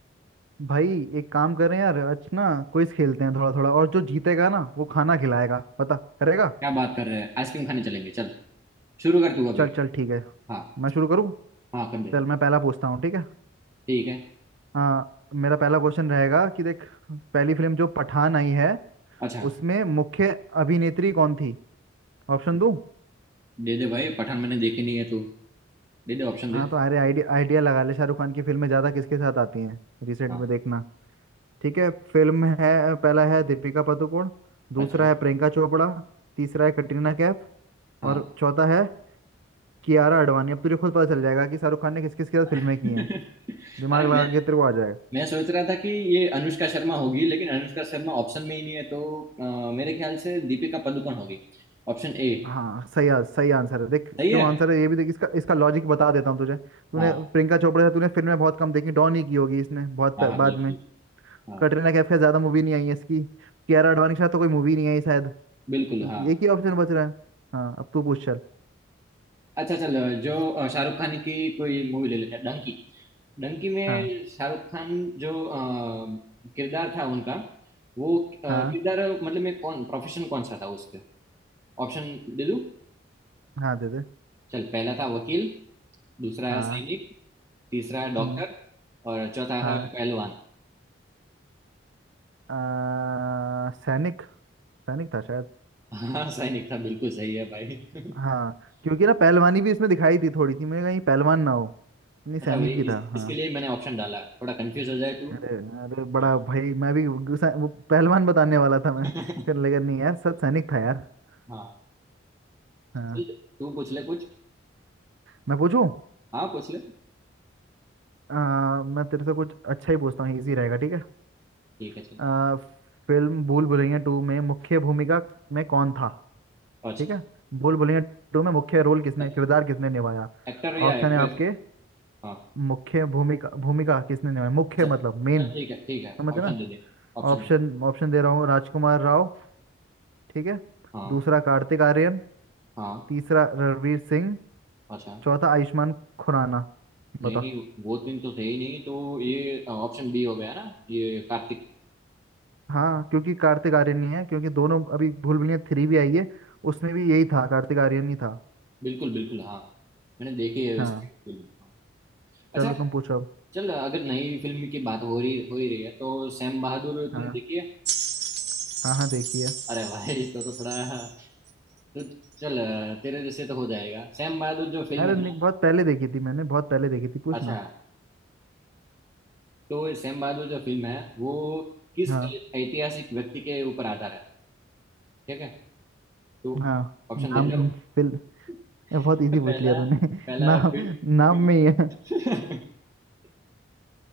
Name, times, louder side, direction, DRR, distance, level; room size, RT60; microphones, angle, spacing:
voice 1, 0.6-6.6 9.6-10.2 10.8-11.3 12.1-13.3 14.7-15.1 15.3-18.8 19.4-21.6 22.3-22.8 26.5-30.8 31.6-34.3 34.7-36.0 36.4-37.4 38.0-38.9 39.9-43.1 43.8-45.0 52.4-56.6 56.9-60.8 61.6-63.3 63.7-65.3 66.0-67.1 67.5-68.4 73.9-74.1 78.5-78.7 83.6-84.1 86.5-86.8 88.2-88.4 89.6-89.9 92.5-94.2 94.9-95.5 98.2-98.5 98.8-101.7 102.3-103.3 105.4-109.1 109.5-111.0 112.9-113.2 115.5-116.0 118.3-121.0 122.2-122.6 123.1-125.2 125.5-126.1 127.0-127.2 127.5-128.1 128.3-130.3 130.8-131.6 132.6-135.5 136.2-136.6 137.2-139.3 140.3-140.6 141.0-142.2 143.1-144.4 145.2-146.7 147.2-147.4 152.7-156.3 156.6-158.4 160.8-161.0 162.6-163.3 167.1-167.4 168.8-169.5 175.0-177.6 182.1-182.3 186.5-186.9 187.2-188.2 188.9-191.9, right 4 dB, 75° right, 15 dB, 0.6 m, -23 dB
voice 2, 6.6-8.3 9.0-9.7 10.5-10.6 11.7-12.1 13.9-14.2 19.2-19.5 23.6-25.3 26.1-26.7 30.3-30.4 34.8-35.1 38.0-38.2 42.5-44.3 45.1-52.5 54.2-54.6 57.0-57.2 60.2-60.5 61.5-61.6 65.7-66.3 69.6-73.1 73.4-76.2 76.5-77.5 78.0-81.0 81.8-82.6 84.5-85.5 86.2-87.0 87.7-88.5 89.0-90.3 95.9-98.1 102.4-105.4 106.2-106.3 109.0-109.5 111.5-111.7 113.1-114.3 116.3-116.9 121.8-122.2 126.8-127.0 130.5-131.3 132.2-132.4 134.8-134.9 135.4-136.8 137.1-137.4 140.9-141.2 142.8-143.0 144.9-145.2 147.2-151.6 158.8-159.7 160.2-160.9 161.3-161.5 162.5-162.8 163.5-167.7 169.7-171.3 171.9-175.3 177.3-177.7 179.7-181.7 181.9-184.2 185.3-185.5 186.4-186.6 187.1-187.7 188.9-189.9 190.3-190.9 191.3-191.4 192.1-192.6, right 1 dB, 15° right, 1 dB, 1.1 m, -29 dB
sound 1, 167.8-171.1 172.0-172.1, right 10 dB, 60° right, 1.6 m, -32 dB
24.5 x 9.5 x 6.0 m, 0.68 s
head